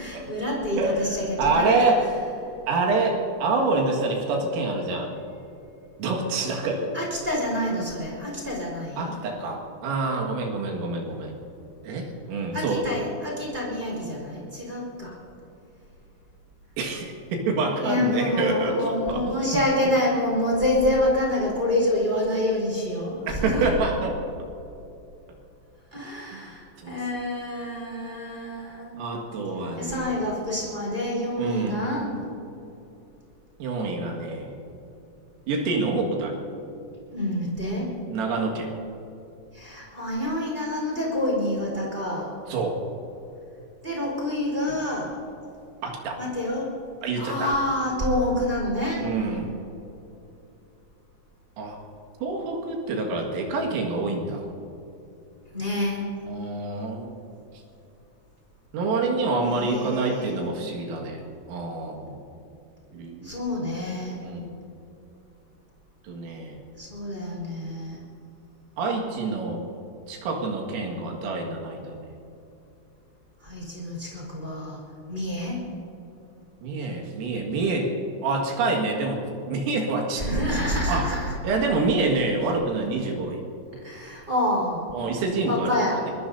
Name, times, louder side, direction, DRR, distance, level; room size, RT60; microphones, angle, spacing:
voice 1, 0.0-1.9 6.9-9.1 12.5-15.1 17.8-23.7 25.9-29.0 29.8-32.3 37.1-37.9 39.5-42.4 43.8-45.2 46.2-46.7 47.2-49.0 55.5-56.0 59.4-60.4 63.2-64.2 66.8-68.0 73.4-74.8 75.1-75.6 80.2-81.3 83.8-84.8 85.5-86.1, left 1 dB, 10° right, -4 dB, 4.3 m, -27 dB
voice 2, 0.8-2.0 2.7-5.1 6.0-6.9 9.0-11.3 11.8-12.9 16.8-19.4 23.3-24.2 26.3-26.4 26.8-27.0 29.0-30.2 31.4-31.9 33.6-34.6 35.5-36.4 38.1-38.7 42.5-42.8 45.8-46.2 47.0-47.5 49.0-49.5 51.6-51.8 52.2-54.5 56.3-57.1 58.7-61.2 61.5-62.2 62.9-63.4 64.2-64.5 66.1-66.6 68.8-69.6 70.1-72.0 76.6-78.0 78.2-80.3 80.9-81.1 81.4-83.4 84.9-85.8 86.0-86.1, right 3 dB, 80° right, 0 dB, 4.6 m, -27 dB
25.0 x 21.0 x 2.8 m, 2.8 s
omnidirectional pair, 5.9 m